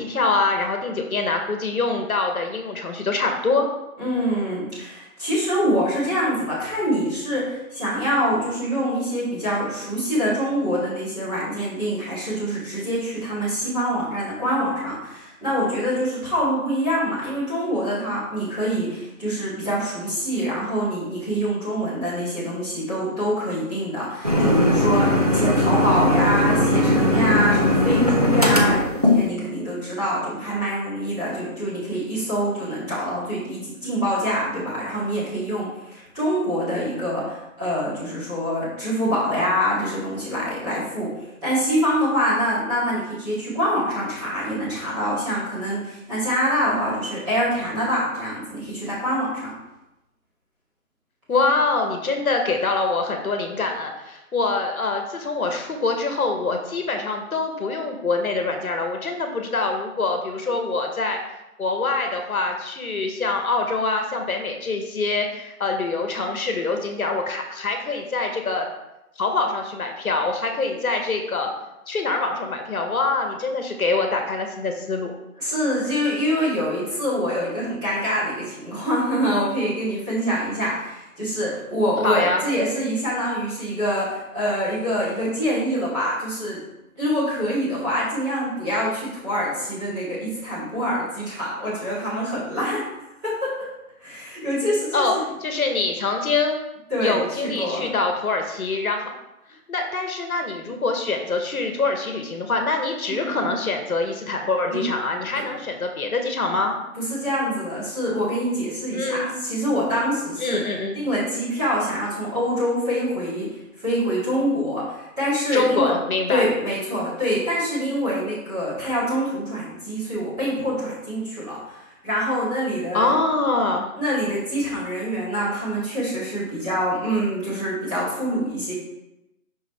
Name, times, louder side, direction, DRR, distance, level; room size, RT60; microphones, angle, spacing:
voice 1, 0.0-3.7 51.3-61.2 61.6-68.7 69.2-71.5 71.9-75.1 82.0-82.4 94.9-95.1 95.4-96.6 97.0-99.1 99.7-106.8 108.9-109.3 110.4-111.0 115.5-116.4 122.9-123.8, left 3 dB, 75° left, 4 dB, 1.2 m, -24 dB
voice 2, 4.0-49.5 75.4-86.6 87.0-92.9 93.2-93.6 94.0-95.2 96.9-97.9 103.1-103.5 104.7-104.9 107.1-110.6 110.9-115.9 116.3-123.1 124.0-128.7, equal, 10° right, -12 dB, 2.1 m, -25 dB
sound 1, 24.2-29.3, left 1 dB, 30° right, 0.5 m, -19 dB
5.7 x 5.5 x 3.3 m, 0.94 s
figure-of-eight pair, 160°, 43 cm